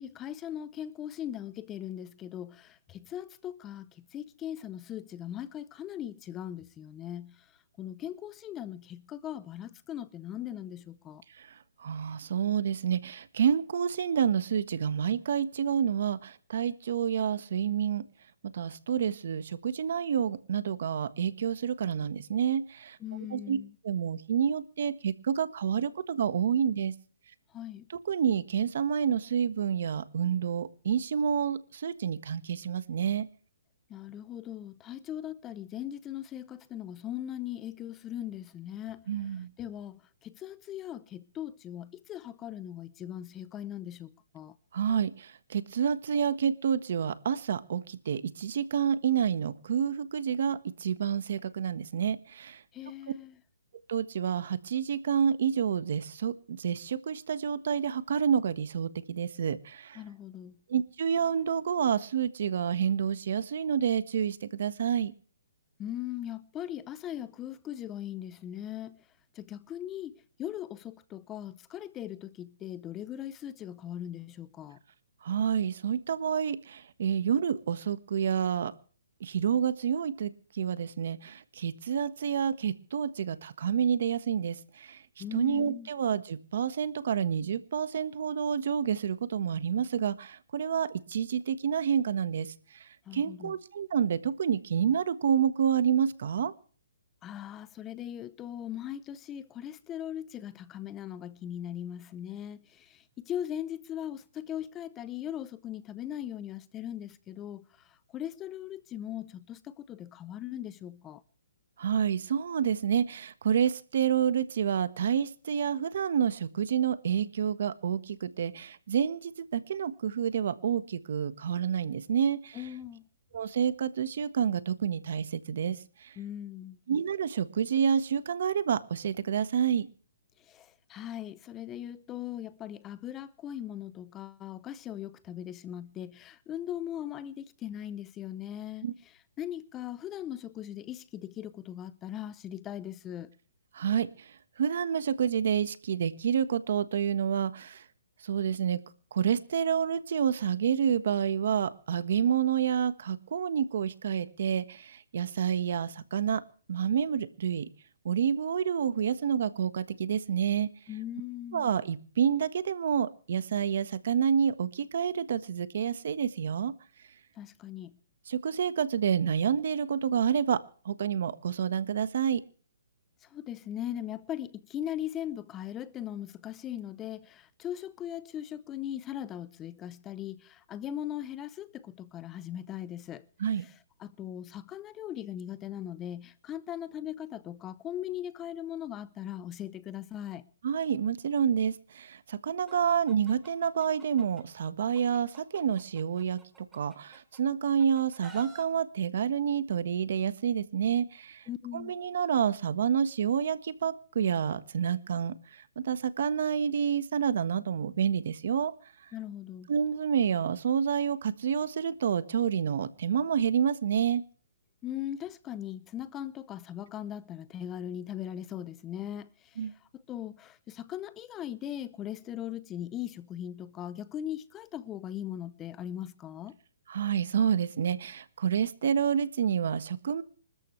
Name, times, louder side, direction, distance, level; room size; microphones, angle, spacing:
voice 1, 0.0-7.5 7.8-11.2 23.0-23.7 27.5-27.9 33.9-39.3 39.6-44.6 52.7-53.4 59.9-60.6 65.8-69.0 69.3-74.8 85.2-85.9 93.1-93.5 97.2-111.2 122.5-123.1 126.2-126.8 130.5-143.3 160.9-161.7 167.4-168.0 173.2-183.2 183.6-190.5 201.5-201.9 209.1-209.7 214.8-226.6, left 11 dB, 15° left, 0.7 m, -39 dB
voice 2, 11.8-18.0 18.5-23.0 23.3-23.6 23.8-26.9 28.1-33.3 39.1-39.5 44.7-52.6 53.9-60.0 60.7-65.1 75.2-78.7 79.2-85.0 85.3-92.5 93.1-96.5 111.8-122.6 123.3-126.1 126.9-129.9 138.8-138.9 143.7-144.3 144.6-147.8 148.2-148.8 149.1-156.4 156.7-157.7 158.0-160.7 161.5-166.7 168.3-172.4 183.4-183.7 190.6-196.4 196.7-201.4 201.7-208.7 209.7-214.2 219.6-219.7 226.9-230.2, right 8 dB, 60° right, 1.4 m, -28 dB
Chicken rooster, 192.7-194.4 194.8-197.4 197.8-198.6, right 4 dB, 10° right, 3.3 m, -52 dB
26.0 x 13.5 x 3.3 m
hypercardioid pair, 155°, 0 cm